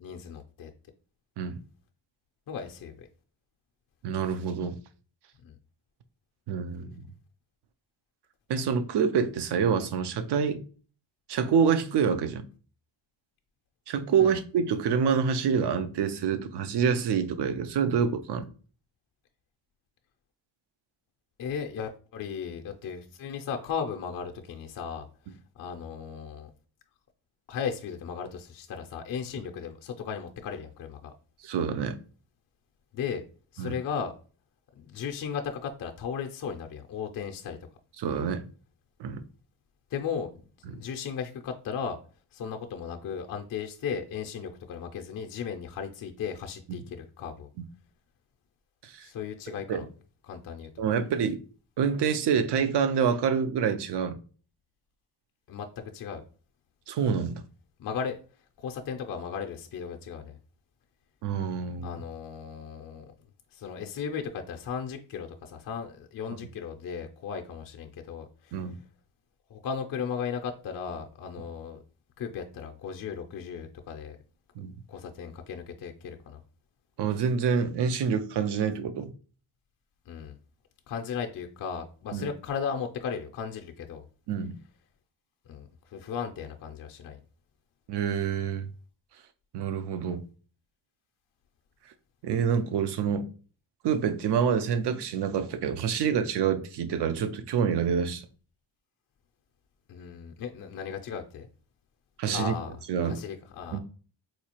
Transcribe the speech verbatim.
人数乗ってってうんのが エスユーブイ。なるほど。うん。うん、え、そのクーペってさ、要はその車体、車高が低いわけじゃん。車高が低いと車の走りが安定するとか、走りやすいとか言うけど、それはどういうことなの？え、やっぱり、だって普通にさ、カーブ曲がるときにさ、あのー速いスピードで曲がるとしたらさ、遠心力で外側に持ってかれるやん、車が。そうだね。で、それうん。が、重心が高かったら倒れそうになるやん、横転したりとか。そうだね。うん。でも、うん。重心が低かったら、そんなこともなく安定して遠心力とかに負けずに地面に張り付いて走っていけるカーブを。そういう違いかな、で簡単に言うと。もやっぱり運転してて体感でわかるぐらい違うの。全く違う。そうなんだ。曲がれ、交差点とかは曲がれるスピードが違うね。うーあん。のーその エスユーブイ とかやったらさんじゅっキロとかさ、さんよんじゅっキロで怖いかもしれんけど、うん。他の車がいなかったら、あのークーペやったらごじゅう、ろくじゅうとかでうん交差点駆け抜けていけるかな。あ、全然遠心力感じないってこと？うん。感じないというか、まあ、それはうん。体は持ってかれるよ。感じるけど、うん。うん、ふ不安定な感じはしない。えー、なるほど。えー、なんか俺その、クーペって今まで選択肢なかったけど、走りが違うって聞いてからちょっと興味が出だした。うん。え、な、何が違うって？走りがああー、違う。走りか。ああ。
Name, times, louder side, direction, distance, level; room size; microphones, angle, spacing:
voice 1, 0.0-0.7 2.5-3.1 5.4-5.6 14.2-14.4 21.4-25.1 25.6-26.5 27.5-31.1 32.9-33.2 33.5-34.1 34.8-37.6 39.9-40.3 40.7-42.0 42.3-47.5 49.0-49.8 50.3-50.8 55.5-56.2 57.8-58.2 58.6-60.4 61.8-63.0 63.5-68.6 69.5-71.8 72.2-74.2 74.9-76.4 80.1-80.4 80.9-84.0 85.5-87.2 99.9-101.5 102.3-102.8 103.0-103.8, left 6 dB, 50° left, 0.5 m, -36 dB
voice 2, 4.0-4.8 6.5-7.0 8.5-10.6 11.3-12.5 13.9-18.5 31.4-32.0 33.6-33.7 38.0-38.4 39.0-39.2 40.7-40.8 46.7-46.8 48.8-49.1 49.7-49.8 50.8-51.4 51.8-54.2 56.9-57.4 61.2-62.0 68.5-68.8 74.6-74.7 77.0-79.1 82.1-82.3 84.3-84.6 87.9-88.7 89.5-90.2 92.2-93.3 93.8-98.3 102.2-102.5 102.9-103.2 103.7-103.8, right 7 dB, 60° right, 0.6 m, -27 dB
4.1 x 2.4 x 2.9 m
cardioid pair, 105°, 46 cm